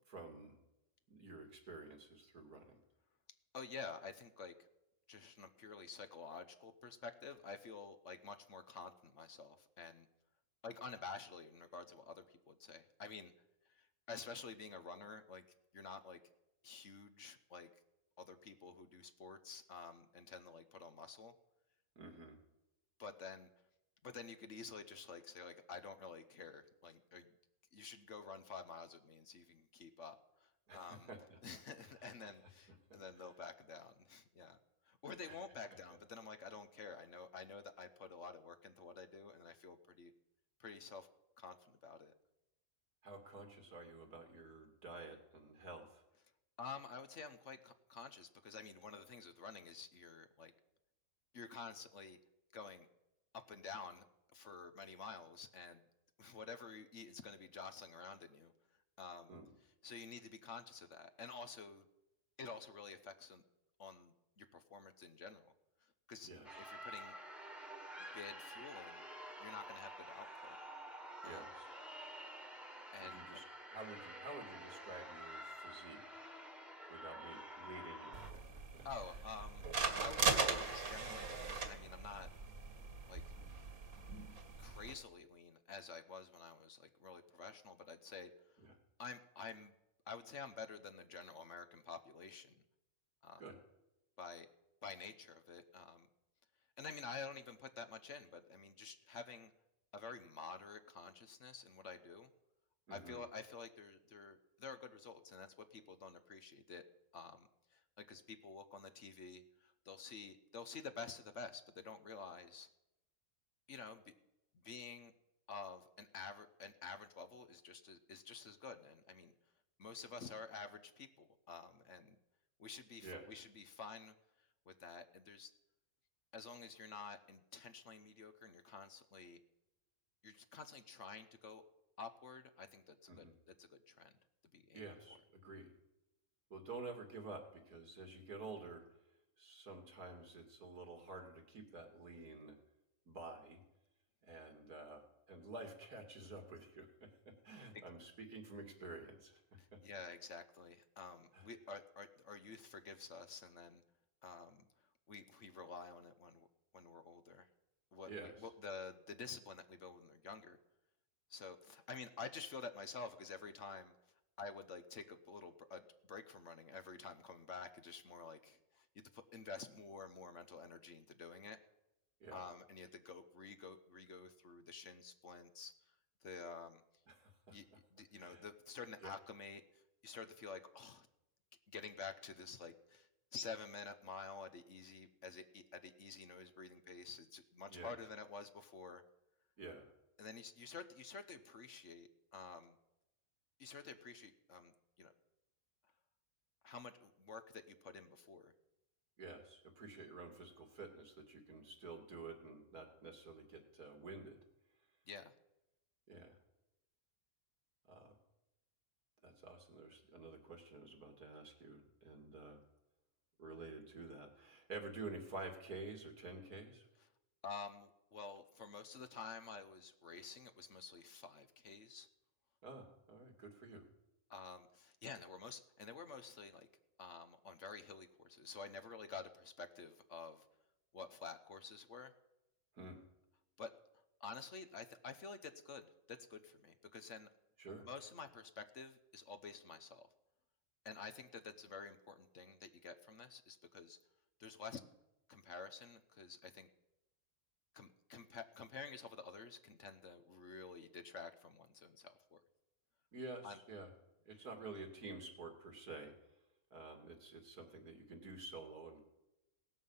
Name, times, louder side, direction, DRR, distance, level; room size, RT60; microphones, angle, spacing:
voice 1, 0.1-0.6 1.1-2.8 22.0-22.4 30.7-31.4 31.8-31.9 32.9-33.3 35.3-35.4 43.0-46.0 59.3-59.5 66.3-66.6 71.2-71.7 73.0-73.4 73.7-76.2 76.9-78.4 78.7-79.2 88.6-88.8 93.4-93.6 102.9-103.2 123.0-123.4 133.1-133.3 134.7-135.7 136.5-138.8 139.4-142.6 143.1-143.6 144.2-149.4 149.7-149.8 151.3-151.5 158.1-158.3 172.2-172.4 177.1-177.8 178.1-178.5 179.0-179.1 187.7-187.9 189.6-189.9 199.2-204.4 206.1-206.4 207.9-208.2 209.2-212.6 213.4-216.9 222.6-223.9 232.7-233.0 237.6-237.9 253.1-253.9 254.3-256.1 256.7-259.0, right 3 dB, 85° right, 4 dB, 2.8 m, -51 dB
voice 2, 3.5-4.5 5.1-10.1 10.6-13.3 13.7-15.4 15.7-16.2 16.6-17.7 18.2-21.3 23.0-23.5 24.0-27.3 27.7-31.1 31.4-34.6 34.9-40.1 40.6-41.1 41.4-42.1 46.6-50.5 51.3-52.2 52.5-52.9 53.3-54.0 54.3-55.9 56.2-58.5 59.0-59.3 59.8-61.9 62.4-63.4 63.8-65.5 65.8-66.3 66.6-67.1 68.1-69.1 69.4-70.6 71.2-71.4 72.9-73.2 78.8-79.6 80.0-82.3 83.1-83.2 84.6-88.7 89.0-89.7 90.1-92.6 93.2-93.4 94.2-94.5 94.8-96.1 96.8-99.5 99.9-102.3 102.9-106.8 107.1-112.7 113.7-114.1 114.6-115.1 115.5-119.3 119.8-122.2 122.6-124.1 124.7-125.5 126.3-129.4 130.2-131.6 132.0-134.1 134.5-134.8 135.1-135.2 147.7-147.9 149.6-153.8 154.2-154.6 155.1-156.5 156.7-157.5 157.9-160.6 161.3-163.9 164.4-171.6 172.3-175.9 176.2-176.8 177.5-177.6 177.9-181.1 181.7-189.0 190.2-192.8 193.6-195.1 196.6-198.5 205.1-205.3 217.4-222.1 224.3-226.7 227.0-230.5 230.9-232.1 233.6-233.7 234.2-237.3 237.8-240.1 240.8-244.0 244.4-244.8 245.3-246.7 247.7-252.4 253.4-253.6, left 5 dB, 55° left, 10 dB, 1.2 m, -51 dB
sound 1, 66.4-78.3, equal, ahead, 1.4 m, -50 dB
sound 2, 78.1-84.9, right 4 dB, 70° right, 2.2 m, -40 dB
18.0 x 13.0 x 5.6 m, 0.90 s
omnidirectional pair, 1.6 m